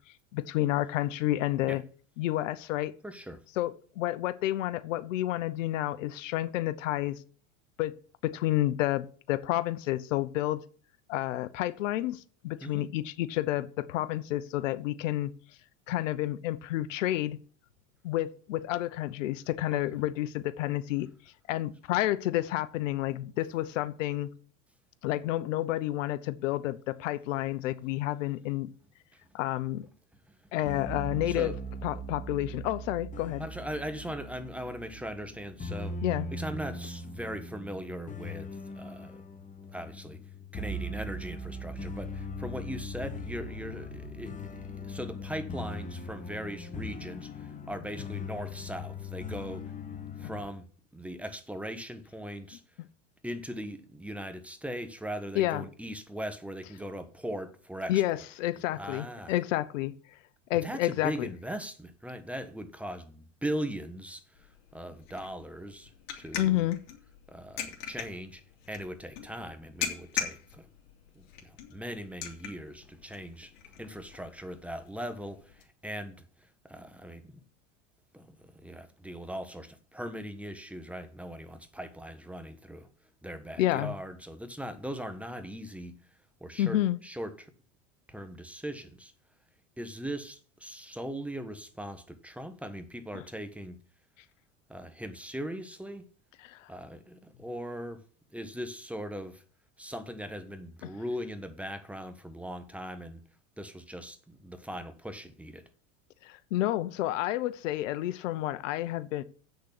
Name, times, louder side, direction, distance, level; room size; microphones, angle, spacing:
voice 1, 0.3-1.8 2.2-3.0 3.6-7.2 7.8-10.6 11.1-15.3 15.9-17.4 18.0-21.1 21.5-24.3 25.0-28.7 29.3-29.9 30.5-31.5 31.8-33.5 36.0-36.3 55.4-55.6 57.9-59.9 60.5-61.3 66.4-66.8 83.6-83.9 86.6-87.0 96.4-96.7 106.2-109.2, left 15 dB, 80° left, 0.9 m, -30 dB
voice 2, 3.0-3.4 12.6-12.9 19.7-19.8 30.3-30.4 31.3-31.6 33.4-36.0 36.3-39.2 39.7-40.2 40.5-49.7 50.2-50.7 50.9-52.6 53.2-58.0 58.7-59.3 60.6-65.9 66.2-66.6 67.3-70.7 71.1-77.4 78.1-82.9 83.2-85.9 86.4-87.5 88.1-89.1 89.8-93.8 94.7-96.1 96.7-98.0 98.3-99.4 99.8-103.2 103.6-105.6, equal, 5° right, 1.3 m, -39 dB
sound 1, 30.6-50.4, left 1 dB, 20° left, 1.3 m, -40 dB
sound 2, 64.3-75.6, left 9 dB, 55° left, 3.1 m, -42 dB
7.9 x 6.7 x 8.3 m
supercardioid pair, 110°, 37 cm